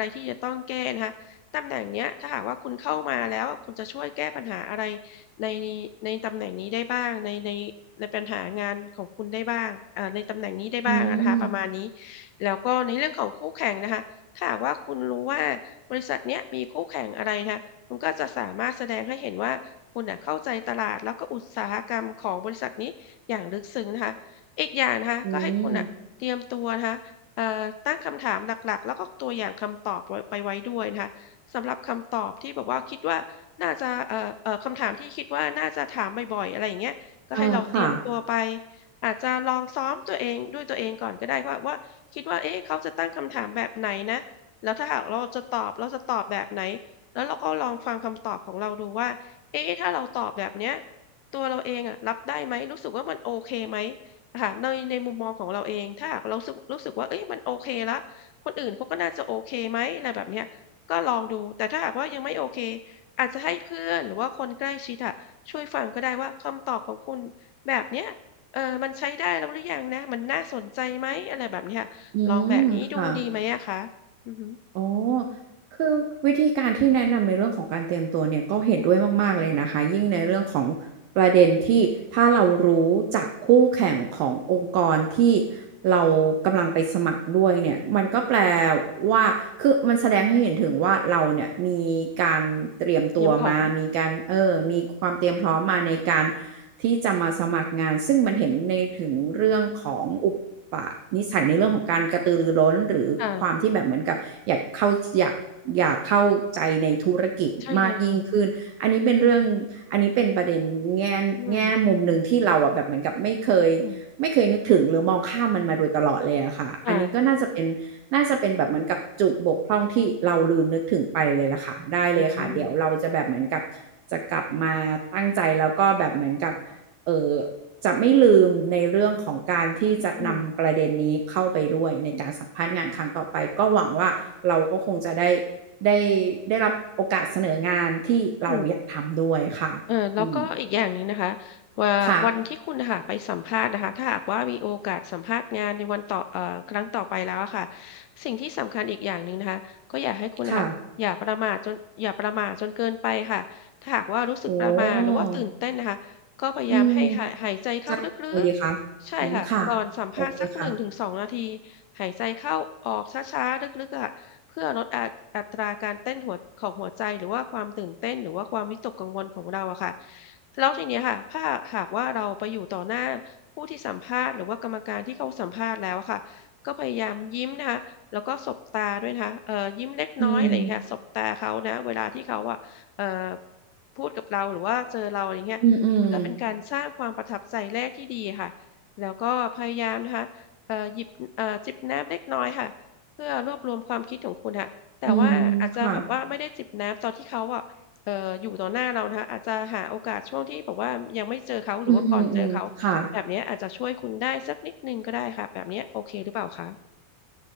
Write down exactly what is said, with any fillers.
ที่จะต้องแก้นะคะตำแหน่งนี้ถ้าหากว่าคุณเข้ามาแล้วคุณจะช่วยแก้ปัญหาอะไรในในตำแหน่งนี้ได้บ้างในในในปัญหางานของคุณได้บ้างในตำแหน่งนี้ได้บ้างนะคะประมาณนี้แล้วก็ในเรื่องของคู่แข่งนะคะถ้าหากว่าคุณรู้ว่าบริษัทนี้มีคู่แข่งอะไรนะคะคุณก็จะสามารถแสดงให้เห็นว่าคุณเข้าใจตลาดแล้วก็อุตสาหกรรมของบริษัทนี้อย่างลึกซึ้งนะคะอีกอย่างนะคะก็ให้คุณเตรียมตัวนะคะตั้งคำถามหลักๆแล้วก็ตัวอย่างคำตอบไปไว้ด้วยนะคะสำหรับคำตอบที่แบบว่าคิดว่าน่าจะคำถามที่คิดว่าน่าจะถามบ่อยๆอะไรอย่างเงี้ยก็ให้เราเตรียมตัวไปอาจจะลองซ้อมตัวเองด้วยตัวเองก่อนก็ได้ว่าว่าคิดว่าเอ๊ะเขาจะตั้งคำถามแบบไหนนะแล้วถ้าหากเราจะตอบเราจะตอบแบบไหนแล้วเราก็ลองฟังคำตอบของเราดูว่าเอ๊ะถ้าเราตอบแบบเนี้ยตัวเราเองอ่ะรับได้ไหมรู้สึกว่ามันโอเคไหมค่ะในในมุมมองของเราเองถ้าหากเรารู้สึกว่าเอ๊ะมันโอเคละคนอื่นเขาก็น่าจะโอเคไหมอะไรแบบเนี้ยก็ลองดูแต่ถ้าหากว่ายังไม่โอเคอาจจะให้เพื่อนหรือว่าคนใกล้ชิดอ่ะช่วยฟังก็ได้ว่าคำตอบของคุณแบบเนี้ยเออมันใช้ได้แล้วหรือยังนะมันน่าสนใจไหมอะไรแบบนี้ลองแบบนี้ดูดีไหมอะคะอือฮึอ๋อคือวิธีการที่แนะนำในเรื่องของการเตรียมตัวเนี่ยก็เห็นด้วยมากๆเลยนะคะยิ่งในเรื่องของประเด็นที่ถ้าเรารู้จักคู่แข่งขององค์กรที่เรากำลังไปสมัครด้วยเนี่ยมันก็แปลว่าคือมันแสดงให้เห็นถึงว่าเราเนี่ยมีการเตรียมตัวมามีการเออมีความเตรียมพร้อมมาในการที่จะมาสมัครงานซึ่งมันเห็นในถึงเรื่องของอุปนิสัยในเรื่องของการกระตือรือร้นหรือความที่แบบเหมือนกับอยากเข้าอยากอยากเข้าใจในธุรกิจมากยิ่งขึ้นอันนี้เป็นเรื่องอันนี้เป็นประเด็นแง่แง่มุมหนึ่งที่เราอ่ะแบบเหมือนกับไม่เคยไม่เคยนึกถึงหรือมองข้ามมันมาโดยตลอดเลยอะค่ะอันนี้ก็น่าจะเป็นน่าจะเป็นแบบเหมือนกับจุดบกพร่องที่เราลืมนึกถึงไปเลยล่ะค่ะได้เลยค่ะเดี๋ยวเราจะแบบเหมือนกับจะกลับมาตั้งใจแล้วก็แบบเหมือนกับเออจะไม่ลืมในเรื่องของการที่จะนำประเด็นนี้เข้าไปด้วยในการสัมภาษณ์งานครั้งต่อไปก็หวังว่าเราก็คงจะได้ได้ได้รับโอกาสเสนองานที่เราอยากทำด้วยค่ะเออแล้วก็อีกอย่างนี้นะคะว่าวันที่คุณนะคะไปสัมภาษณ์นะคะถ้าหากว่ามีโอกาสสัมภาษณ์งานในวันต่อเอ่อครั้งต่อไปแล้วค่ะสิ่งที่สำคัญอีกอย่างหนึ่งนะคะก็อยากให้คุณค่ะอย่าประมาทจนอย่าประมาทจนเกินไปค่ะถ้าหากว่ารู้สึกประมาทหรือว่าตื่นเต้นนะคะก็พยายามให้หายใจเข้าลึกๆใช่ค่ะก่อนสัมภาษณ์สักหนึ่งถึงสองนาทีหายใจเข้าออกช้าๆลึกๆอ่ะเพื่อลดอัตราการเต้นหัวของหัวใจหรือว่าความตื่นเต้นหรือว่าความวิตกกังวลของเราอะค่ะแล้วทีนี้ค่ะถ้าหากว่าเราไปอยู่ต่อหน้าผู้ที่สัมภาษณ์หรือว่ากรรมการที่เขาสัมภาษณ์แล้วค่ะก็พยายามยิ้มนะคะแล้วก็สบตาด้วยนะคะเอ่อยิ้มเล็กน้อยอะไรอย่างเงี้ยสบตาเขานะเวลาที่เขาอะเอ่อพูดกับเราหรือว่าเจอเราอะไรเงี้ยก็เป็นการสร้างความประทับใจแรกที่ดีค่ะแล้วก็พยายามนะคะเอ่อหยิบเอ่อจิบน้ำเล็กน้อยค่ะเพื่อรวบรวมความคิดของคุณค่ะแต่ว่าอาจจะแบบว่าไม่ได้จิบน้ำตอนที่เขาอ่ะเอ่ออยู่ต่อหน้าเรานะคะอาจจะหาโอกาสช่วงที่แบบว่ายังไม่เจอเขาหรือว่าก่อนเจอเขาแบบนี้อาจจะช่วยคุณได้สักนิดนึงก็ได้ค่ะแบบนี้โอเคหรือเปล่าคะ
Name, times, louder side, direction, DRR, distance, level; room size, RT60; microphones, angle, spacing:
voice 1, 0.0-7.7 8.0-14.0 14.4-17.6 17.9-25.8 26.2-38.6 39.0-44.2 44.6-46.8 47.2-50.8 51.3-54.0 54.3-58.3 58.6-60.5 60.9-67.3 67.7-68.1 68.5-73.9 74.3-74.6 93.2-93.7 103.2-103.5 107.6-108.0 109.4-109.5 111.4-111.7 113.8-114.0 116.8-117.1 122.4-122.7 130.2-130.5 138.4-138.7 139.9-150.7 151.0-158.5 159.0-183.4 184.0-185.6 186.1-188.5 189.0-190.4 190.7-192.7 193.2-194.7 195.0-197.6 198.1-202.7 203.1-206.8, left 12 dB, 85° left, 12 dB, 2.4 m, -30 dB
voice 2, 10.9-11.5 25.3-25.9 37.3-38.0 72.1-73.2 74.8-75.3 75.8-80.8 81.2-100.3 100.7-105.3 105.7-123.8 124.1-126.8 127.1-127.5 127.8-135.4 135.8-139.8 140.2-140.5 142.0-142.2 150.4-150.7 154.5-155.4 156.7-157.2 158.3-158.8 159.2-159.7 160.2-160.7 180.2-180.7 185.6-186.3 195.1-196.0 201.9-203.1, right 7 dB, 80° right, 5 dB, 2.1 m, -23 dB
16.5 x 13.5 x 3.8 m, 0.99 s
omnidirectional pair, 5.2 m